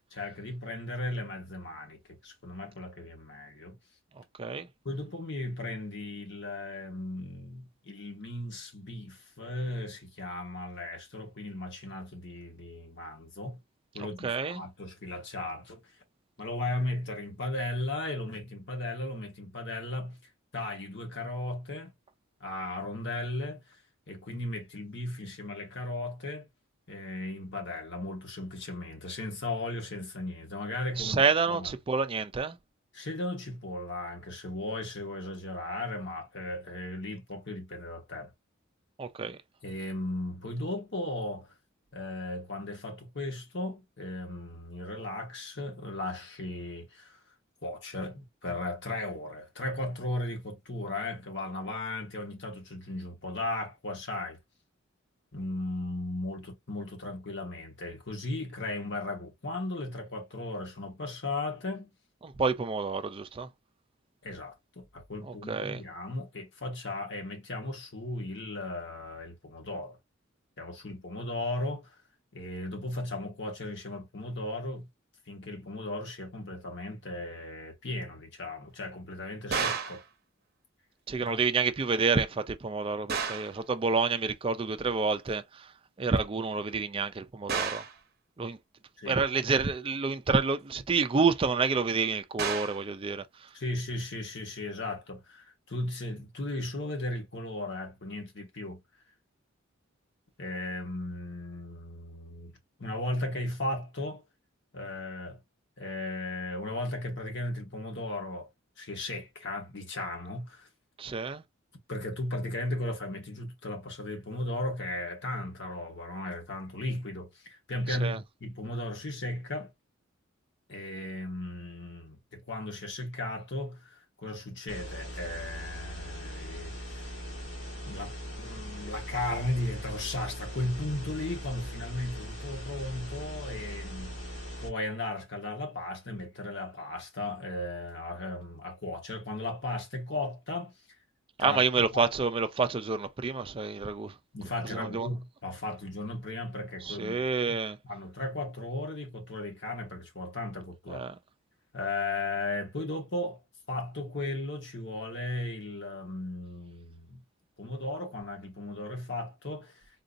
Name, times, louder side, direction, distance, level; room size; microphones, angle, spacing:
voice 1, 0.1-3.8 4.8-13.6 13.9-15.8 16.4-20.2 20.5-21.9 22.4-23.6 24.1-26.4 26.9-31.7 32.9-38.3 39.6-41.5 41.9-47.2 47.6-54.4 55.3-61.9 64.2-70.0 70.6-71.9 72.3-74.9 75.3-80.0 81.2-81.3 89.0-89.2 93.5-98.8 100.4-102.5 102.8-104.2 104.7-105.4 105.8-108.5 108.8-110.7 111.9-119.7 120.7-127.0 127.9-134.1 134.6-140.7 141.4-141.6 141.9-142.0 144.3-147.5 147.9-151.0 151.7-153.4 153.7-157.2 157.6-159.8, left 2 dB, 55° left, 1.3 m, -36 dB
voice 2, 14.0-14.6 31.0-32.6 39.0-39.4 62.2-63.5 65.3-65.8 81.1-85.7 86.0-87.8 88.4-88.6 89.1-93.5 111.0-111.4 117.9-118.2 141.4-144.2 144.6-145.1 146.8-147.8 150.9-151.2, right 4 dB, 25° right, 0.4 m, -29 dB
sound 1, 79.5-80.1 83.1-83.6 87.5-88.0 92.4-92.9, right 6 dB, 45° right, 0.7 m, -31 dB
sound 2, 124.7-134.7, equal, 75° left, 2.0 m, -40 dB
3.8 x 2.6 x 2.5 m
head